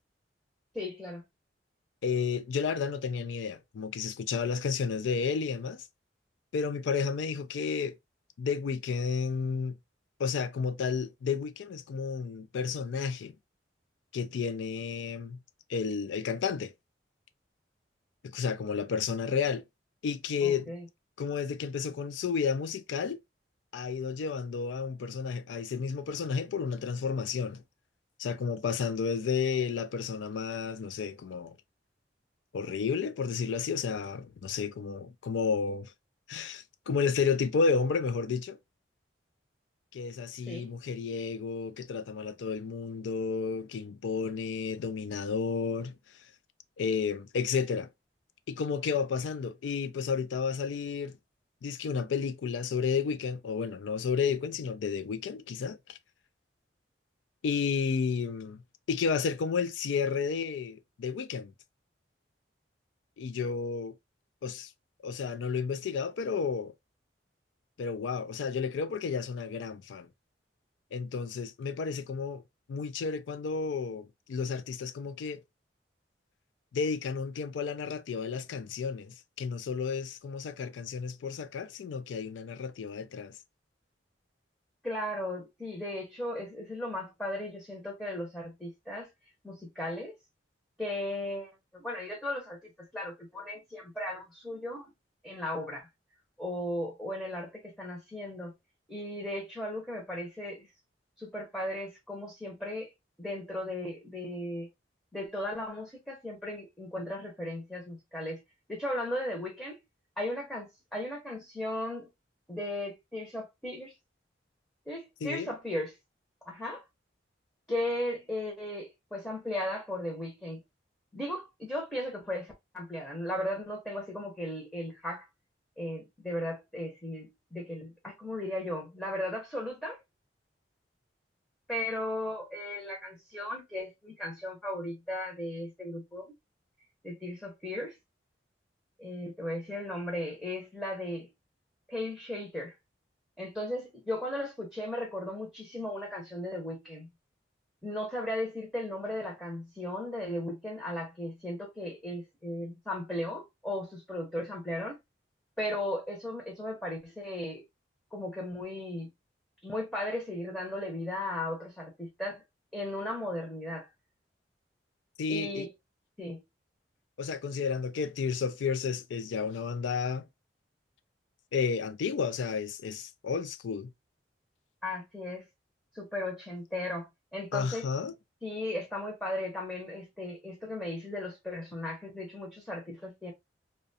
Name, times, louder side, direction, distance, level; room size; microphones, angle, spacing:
voice 1, 0.7-1.2 20.4-20.8 40.5-40.7 84.8-89.1 89.4-90.1 90.8-94.9 95.2-95.9 96.4-98.5 98.9-100.7 101.2-102.9 103.2-104.7 105.1-108.4 108.7-109.8 110.2-112.1 112.5-113.9 114.9-115.9 116.4-116.8 117.7-120.6 121.1-125.3 125.8-130.0 131.7-136.3 137.0-137.9 139.0-141.3 141.9-142.7 143.4-147.1 147.8-155.0 155.6-157.6 158.1-159.1 159.6-162.4 162.7-163.9 165.3-165.7 166.2-166.4 174.8-175.4 175.9-177.9 178.4-183.3, left 1 dB, 5° left, 0.6 m, -36 dB
voice 2, 2.0-5.9 6.5-8.0 8.4-9.8 10.2-13.3 14.1-15.4 15.7-16.7 18.2-19.6 20.0-20.7 21.2-23.2 23.7-27.6 28.2-31.6 32.5-35.9 36.3-38.6 39.9-45.9 46.8-47.9 48.5-51.1 51.6-56.0 57.4-58.6 58.9-61.5 63.2-64.0 64.4-64.7 65.0-66.7 67.8-70.1 70.9-72.4 72.7-75.4 76.7-83.3 115.2-115.5 165.2-165.7 167.2-170.3 171.5-173.9 177.5-178.1, left 5 dB, 85° left, 0.3 m, -32 dB
2.4 x 2.2 x 2.6 m
head